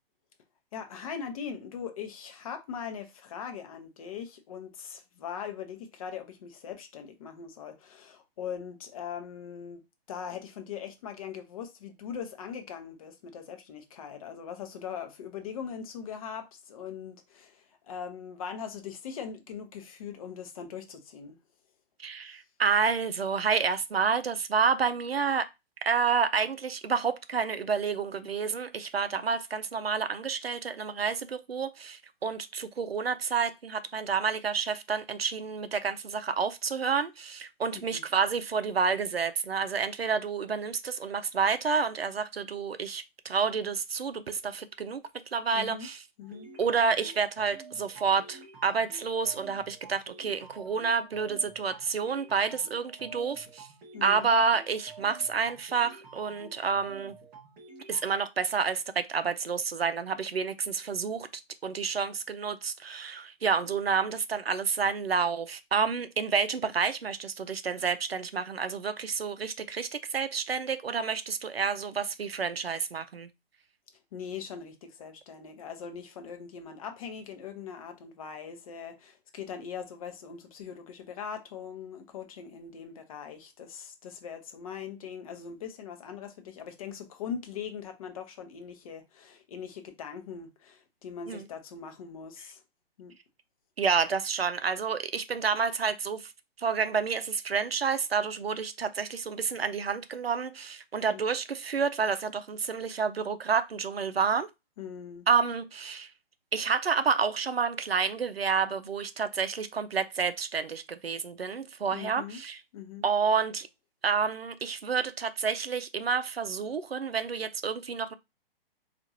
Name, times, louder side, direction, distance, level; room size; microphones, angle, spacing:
voice 1, 0.7-9.8 10.1-21.4 22.3-22.4 37.7-38.0 45.5-45.9 46.2-46.5 53.9-54.3 74.1-92.6 93.0-93.1 101.1-101.2 104.8-105.3 111.9-112.4 112.7-113.0, left 7 dB, 35° left, 0.7 m, -41 dB
voice 2, 22.0-25.5 25.8-45.0 45.3-46.0 46.6-53.7 54.0-57.2 57.9-61.3 61.6-73.3 91.3-91.5 93.8-96.3 96.6-104.5 105.3-106.1 106.5-112.6 113.0-113.7 114.0-118.1, right 5 dB, 80° right, 0.5 m, -29 dB
sound 1, 46.2-58.0, right 4 dB, 10° right, 0.3 m, -49 dB
4.5 x 2.5 x 2.7 m
figure-of-eight pair, 120°, 30 cm